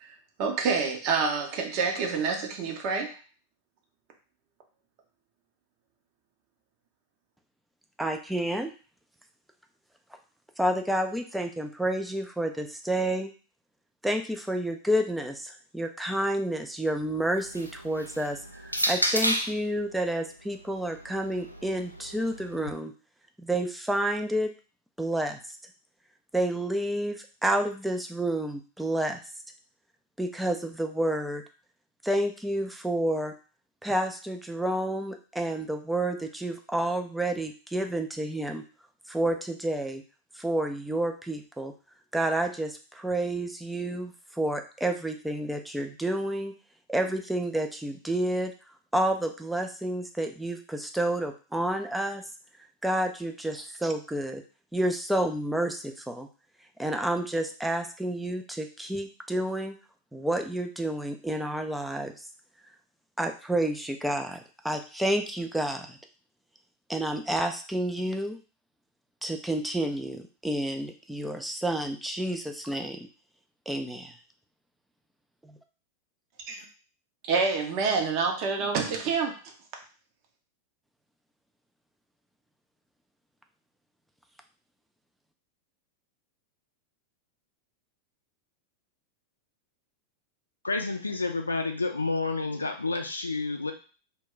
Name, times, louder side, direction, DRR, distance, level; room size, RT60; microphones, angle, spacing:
voice 1, 0.0-3.1 76.5-76.6 77.3-79.4, right 5 dB, 40° right, 4 dB, 0.7 m, -27 dB
voice 2, 8.0-8.7 10.6-13.3 14.0-22.9 23.4-24.5 25.0-25.4 26.3-29.2 30.2-31.4 32.0-33.3 33.8-38.6 39.1-40.0 40.4-41.7 42.1-46.5 46.9-48.5 48.9-52.2 52.8-54.4 54.7-56.3 56.8-59.7 60.1-62.1 63.2-66.0 66.9-68.4 69.2-73.0 73.7-74.1 75.4-75.6, right 1 dB, 5° right, 4 dB, 0.4 m, -29 dB
sound 1, 17.2-19.7 20.6-22.7, equal, 90° right, 0.4 m, -32 dB
voice 3, 90.6-93.7, left 3 dB, 80° left, 4 dB, 0.4 m, -29 dB
2.2 x 2.2 x 3.7 m, 0.36 s
figure-of-eight pair, 90°, 0 cm